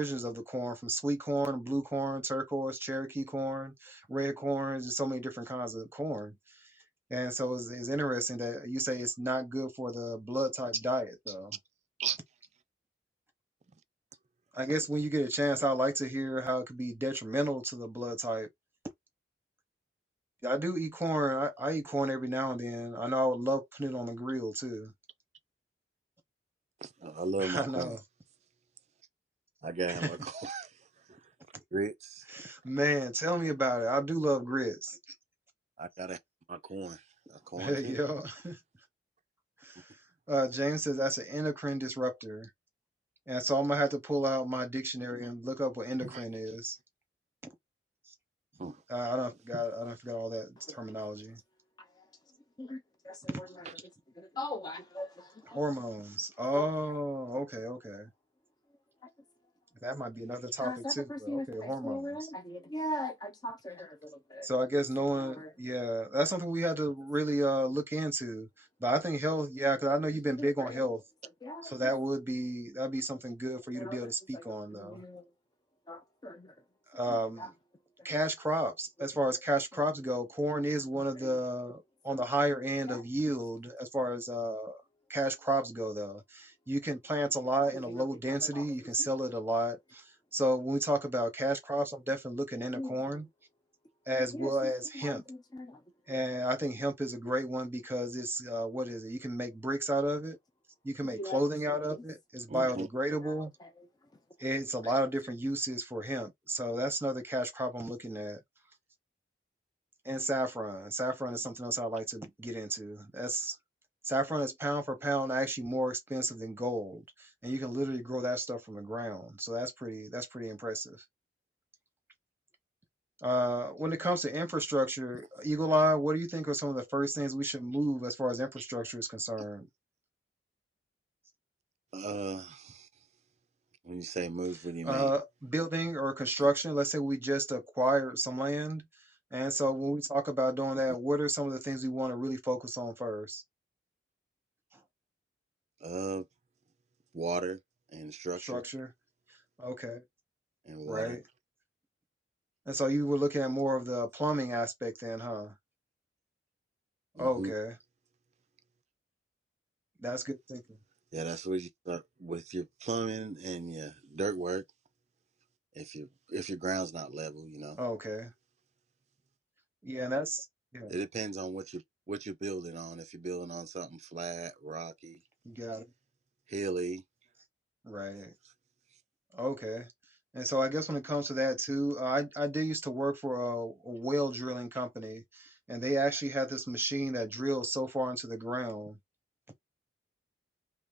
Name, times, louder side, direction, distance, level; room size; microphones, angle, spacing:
voice 1, 0.0-6.4 7.1-11.6 14.5-18.5 20.4-24.9 27.4-28.0 30.0-30.1 32.3-35.0 37.6-38.6 39.6-39.9 40.3-42.5 43.3-46.8 48.9-51.4 53.3-53.4 55.5-58.1 59.8-62.3 64.4-71.0 71.6-75.0 76.9-77.5 78.0-84.8 85.1-90.0 90.3-93.3 94.1-95.2 96.1-100.4 100.8-103.5 104.4-108.4 110.0-113.6 114.0-121.0 123.2-129.7 134.8-138.9 139.3-143.4 148.4-148.9 149.6-150.0 150.9-151.2 152.7-155.5 157.2-157.7 160.0-160.6 167.7-168.3 169.8-170.5 170.7-170.9 175.4-175.9 177.8-178.3 179.3-179.9 180.3-189.0, right 1 dB, 15° right, 0.8 m, -32 dB
voice 2, 26.8-28.0 29.6-30.7 31.1-31.2 31.7-32.2 35.8-36.2 36.5-38.0 46.0-46.2 48.6-48.8 49.5-49.6 53.7-53.8 102.5-102.9 131.9-132.9 133.8-135.1 136.4-136.5 145.8-146.3 147.1-147.6 147.9-148.6 150.6-151.2 157.2-157.5 161.1-164.6 165.7-167.8 170.9-175.2 176.5-177.0, right 4 dB, 40° right, 0.4 m, -37 dB
voice 3, 52.6-53.5 54.2-55.6 56.5-56.7 60.6-64.5 65.2-65.5 70.4-70.8 71.4-71.9 73.8-74.0 74.3-74.4 74.7-75.2 75.9-76.5 77.1-77.5 78.0-78.1 80.9-81.3 82.9-83.0 87.7-88.0 88.3-88.7 89.0-89.1 92.7-93.2 94.3-95.8 96.1-96.2 101.0-101.4 102.7-102.8 103.2-103.7 104.8-104.9, left 1 dB, 20° left, 0.5 m, -41 dB
2.9 x 2.7 x 3.6 m
head